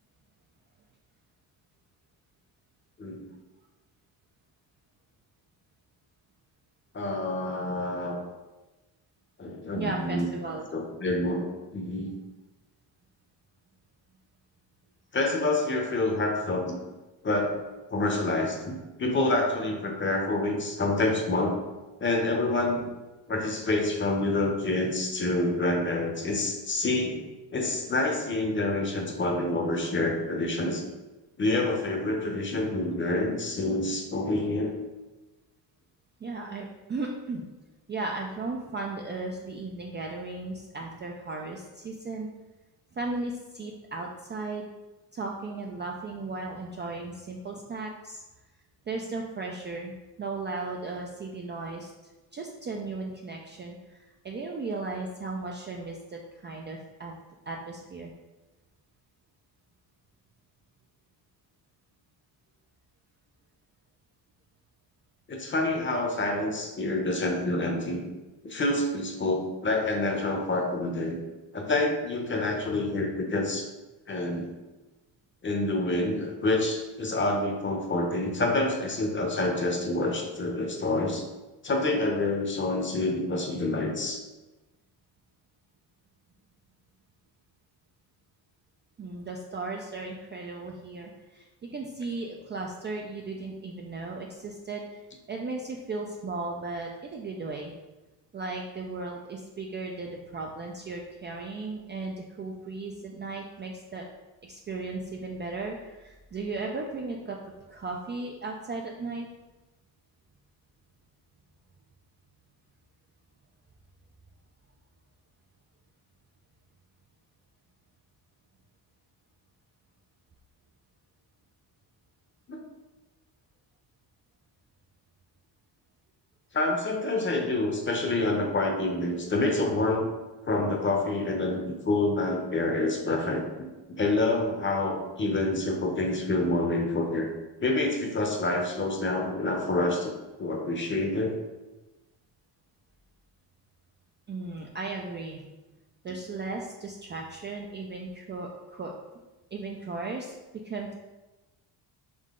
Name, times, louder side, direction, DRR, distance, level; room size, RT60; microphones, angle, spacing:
voice 1, 6.9-8.2 9.4-10.3 10.7-11.5 11.7-12.1 15.1-16.8 17.2-17.5 17.9-21.6 22.0-22.8 23.3-27.2 27.5-30.8 31.4-34.7 65.3-68.0 68.4-71.2 71.5-73.7 74.1-74.5 75.4-81.2 81.6-84.2 122.5-122.6 126.5-130.1 130.5-137.3 137.6-140.1 140.4-141.3, left 2 dB, 25° left, 2 dB, 0.8 m, -27 dB
voice 2, 9.8-10.7 36.2-37.4 37.9-42.3 42.9-44.7 45.1-48.2 48.9-51.9 52.3-57.1 57.5-58.1 89.0-95.0 95.3-97.7 98.3-104.0 104.4-107.4 107.7-109.3 144.3-145.4 146.0-148.9 149.5-150.4 150.6-150.9, right 3 dB, 25° right, 0 dB, 0.3 m, -36 dB
3.8 x 3.1 x 3.7 m, 1.1 s
cardioid pair, 100°, 43 cm